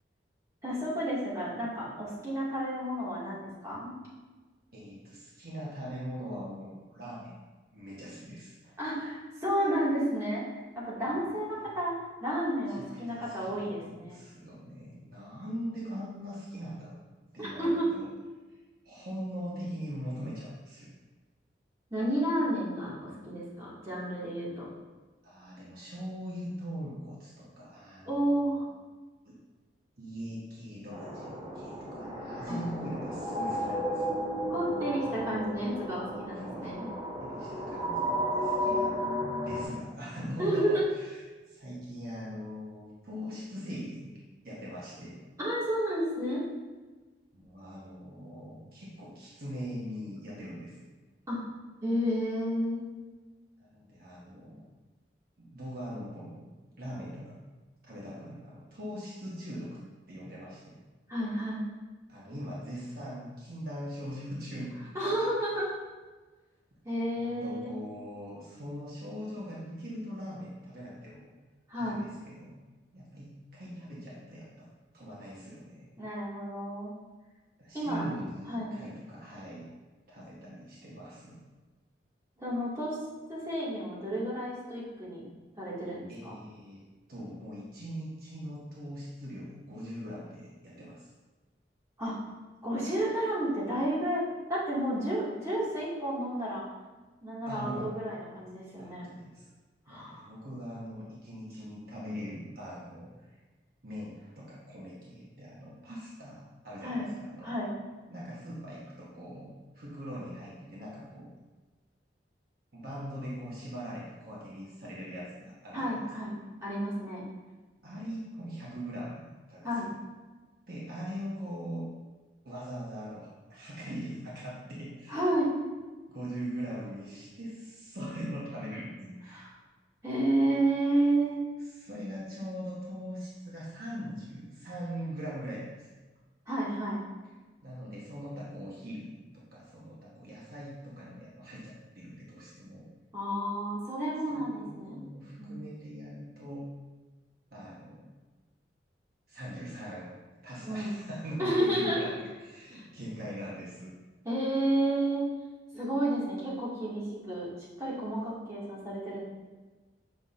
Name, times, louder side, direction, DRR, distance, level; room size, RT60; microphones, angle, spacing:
voice 1, 0.6-3.9 8.8-10.5 10.7-14.2 17.4-17.9 21.9-24.7 28.0-28.7 32.4-32.6 34.5-36.9 40.4-40.8 45.4-46.4 51.3-51.4 51.8-52.8 61.1-61.6 64.9-65.7 66.8-67.7 71.7-72.0 76.0-76.9 77.7-78.1 78.5-78.7 82.4-82.9 83.3-85.2 85.6-86.4 92.0-92.3 92.6-96.6 97.2-99.1 99.9-100.2 106.8-107.1 107.4-107.7 115.7-116.4 116.6-117.2 119.6-119.9 125.1-125.5 129.3-129.5 130.0-131.4 136.5-137.0 143.1-145.0 145.4-145.6 150.7-151.0 151.4-152.0 152.7-152.8 154.2-155.3 155.7-157.5 157.8-159.2, right 1 dB, 15° right, -9 dB, 2.0 m, -31 dB
voice 2, 4.7-7.5 7.7-8.8 11.1-11.3 12.7-17.1 17.3-18.1 18.8-20.9 25.2-28.6 29.2-29.3 30.0-34.3 36.3-36.7 37.2-41.2 41.5-44.2 44.4-45.2 47.3-50.8 53.6-54.7 55.4-56.5 56.8-57.4 57.8-59.8 60.1-60.8 62.1-65.2 67.2-71.3 71.8-72.5 72.9-74.7 74.9-75.9 77.6-79.7 80.1-81.4 86.1-86.8 87.1-91.1 97.5-97.9 98.7-99.5 99.9-103.4 103.8-107.5 108.1-111.3 112.7-116.3 117.8-119.7 120.7-121.9 122.4-125.2 126.1-129.6 131.8-135.9 137.6-142.9 144.3-146.7 147.5-148.1 149.3-150.2 150.4-154.0, equal, 55° right, -6 dB, 1.2 m, -41 dB
sound 1, 30.9-39.6, equal, 35° right, 1.5 m, -33 dB
7.6 x 5.5 x 2.5 m, 1.3 s
head